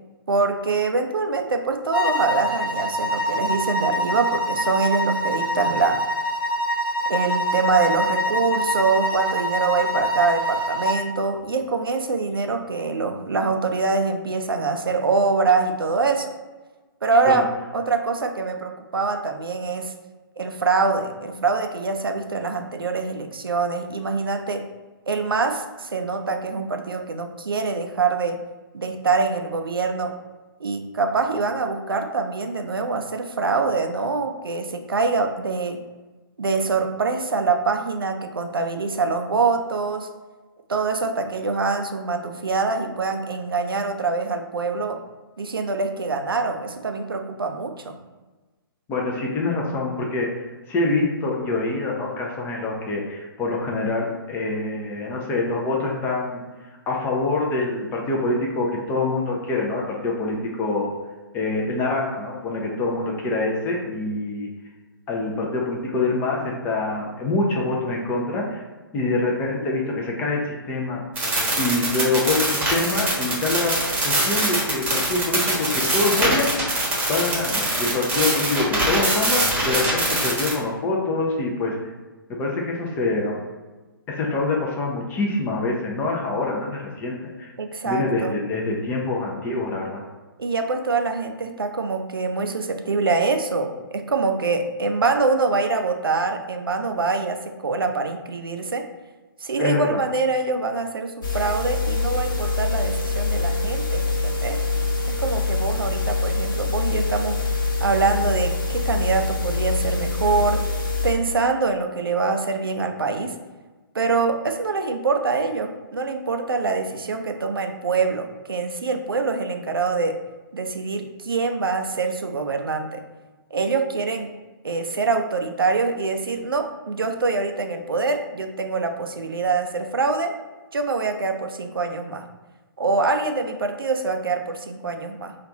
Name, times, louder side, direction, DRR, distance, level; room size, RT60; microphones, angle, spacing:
voice 1, 0.3-6.0 7.1-16.3 17.0-19.9 20.4-24.7 25.1-28.4 28.7-30.2 30.6-35.8 36.4-40.1 40.7-45.0 45.4-48.0 87.6-88.3 90.4-98.9 99.4-104.6 105.1-107.4 107.8-110.7 111.0-113.3 113.9-120.2 120.5-123.0 123.5-124.3 124.6-130.3 130.7-132.3 132.8-135.3, right 4 dB, 75° right, 5 dB, 0.4 m, -24 dB
sound 1, 1.9-11.1, equal, 85° left, 1.1 m, -25 dB
voice 2, 48.9-56.4 56.9-60.9 61.3-64.5 65.1-68.6 68.9-71.0 71.6-73.8 74.0-81.8 82.3-83.4 84.1-87.5 87.8-90.0 99.6-100.0, left 2 dB, 15° left, -1 dB, 0.5 m, -25 dB
sound 2, 71.1-80.5, right 1 dB, 15° right, 1.1 m, -23 dB
sound 3, 101.2-111.1, left 3 dB, 60° left, 0.8 m, -24 dB
3.2 x 2.4 x 4.0 m, 1.2 s
figure-of-eight pair, 125°, 12 cm